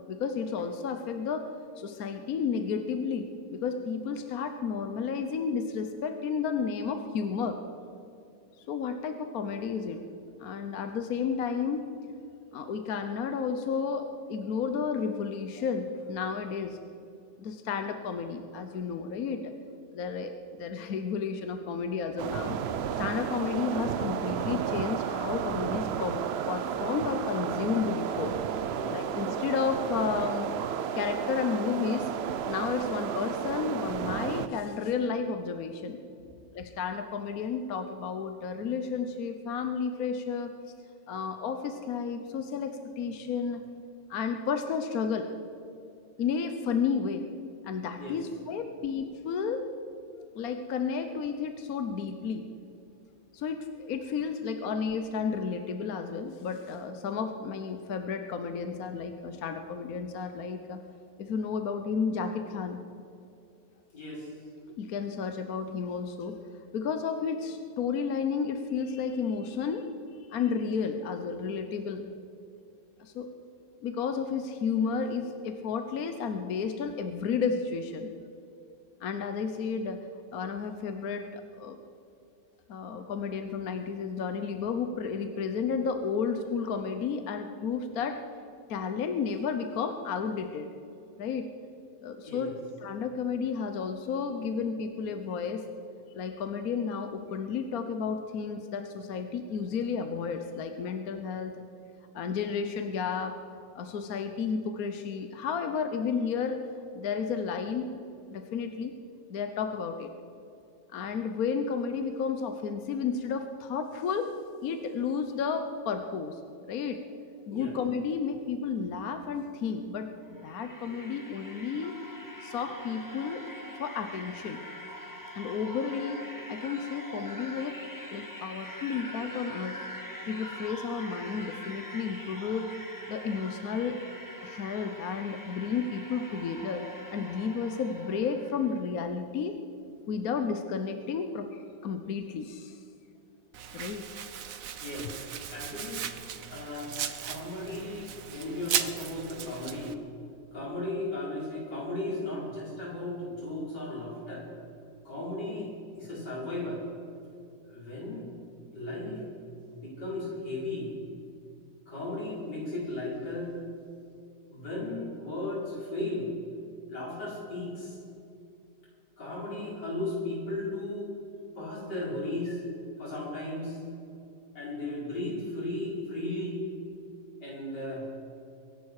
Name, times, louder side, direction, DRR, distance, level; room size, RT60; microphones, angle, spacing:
voice 1, 0.1-1.5 1.8-7.6 8.7-10.0 10.4-11.8 12.5-16.8 17.4-19.5 19.9-22.6 22.9-28.4 28.9-30.5 30.9-32.1 32.5-36.0 36.5-40.5 41.1-43.6 44.1-45.3 46.2-47.2 47.6-49.7 50.3-52.4 53.3-60.8 61.2-62.8 64.8-66.3 66.7-69.9 70.2-72.1 73.0-73.3 73.8-78.1 79.0-80.0 80.3-81.8 82.7-88.2 88.7-90.7 91.2-91.5 92.0-92.5 92.8-95.6 96.1-101.6 102.1-103.4 103.7-106.6 106.9-107.9 108.3-108.9 109.3-110.1 110.9-114.3 114.6-116.4 116.7-117.0 117.5-121.9 122.4-123.4 123.8-124.6 125.3-126.2 126.5-127.8 128.1-129.8 130.3-132.7 133.1-134.0 134.4-136.8 137.1-139.5 140.1-142.8 143.7-144.0, left 6 dB, 65° left, 7 dB, 1.2 m, -32 dB
sound 1, 22.2-34.5, right 8 dB, 80° right, 0.5 m, -32 dB
voice 2, 63.9-64.3 92.2-92.5 117.5-117.7 144.8-146.9 147.2-150.0 150.5-154.4 155.0-155.7 155.9-156.8 157.7-158.3 158.7-159.2 159.7-161.0 161.9-163.5 164.5-166.3 166.9-168.0 169.2-171.1 171.6-172.6 173.0-173.8 174.5-176.6 177.4-178.1, left 2 dB, 90° left, -6 dB, 5.7 m, -36 dB
sound 2, 120.2-138.8, left 1 dB, 15° left, 1.2 m, -43 dB
Domestic sounds home sounds, 143.5-149.9, right 9 dB, 60° right, 1.1 m, -37 dB
23.5 x 11.0 x 4.8 m, 2.6 s
omnidirectional pair, 1.8 m